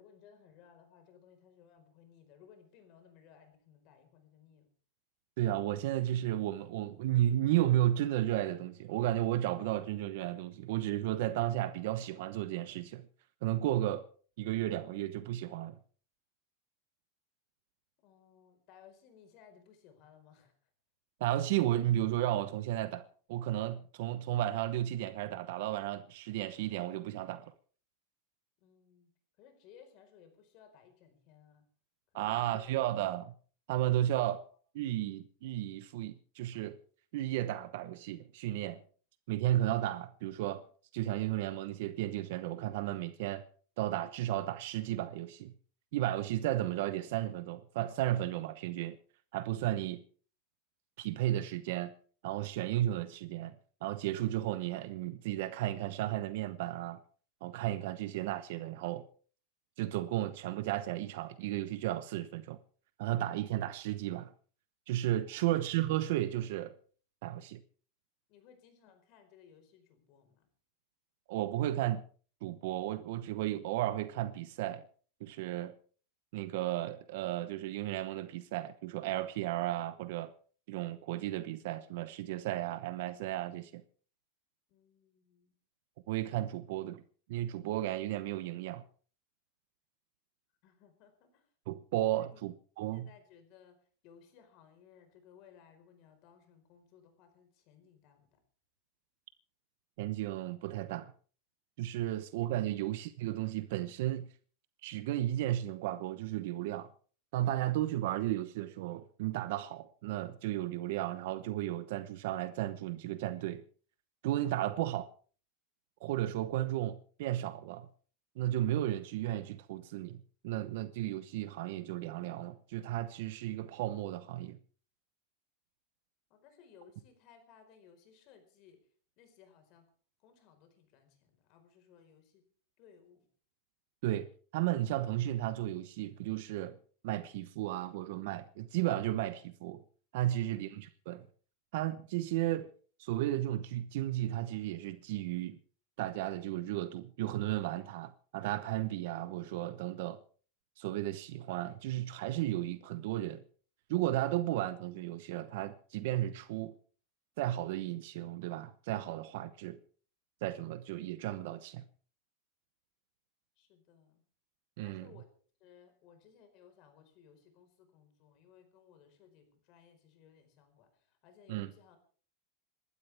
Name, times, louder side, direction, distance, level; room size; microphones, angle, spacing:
voice 1, 0.0-4.7 18.0-20.5 28.6-31.7 32.1-32.7 65.3-65.5 68.3-70.5 84.7-85.5 90.6-91.5 92.2-92.4 92.9-98.4 102.0-102.2 126.3-128.9 129.2-129.9 130.2-132.5 132.8-133.3 140.3-140.6 163.6-164.2 164.8-165.3 165.6-172.0, left 8 dB, 50° left, 4.7 m, -61 dB
voice 2, 5.4-13.1 13.4-14.0 14.4-15.8 21.2-27.5 32.1-33.3 33.7-34.4 34.7-36.8 37.1-38.8 39.3-40.6 40.9-43.4 43.8-45.5 45.9-49.0 49.3-50.0 51.0-51.9 52.2-53.5 53.8-57.0 57.4-59.0 59.8-62.6 63.0-64.3 64.9-66.7 67.2-67.6 71.3-72.0 72.4-74.8 75.2-75.7 76.3-80.3 80.7-83.8 86.1-87.0 87.3-88.8 91.7-93.1 100.0-101.1 101.8-104.3 104.8-106.9 107.3-113.6 114.2-115.1 116.0-117.9 118.4-124.6 134.0-134.3 134.5-136.8 137.0-139.8 140.1-141.3 141.7-142.7 143.0-145.6 146.0-150.2 150.8-153.4 153.9-156.7 157.4-159.8 160.4-161.8 164.8-165.1 171.5-171.7, right 14 dB, 70° right, 1.0 m, -34 dB
27.0 x 12.5 x 3.5 m
supercardioid pair, 145°, 0 cm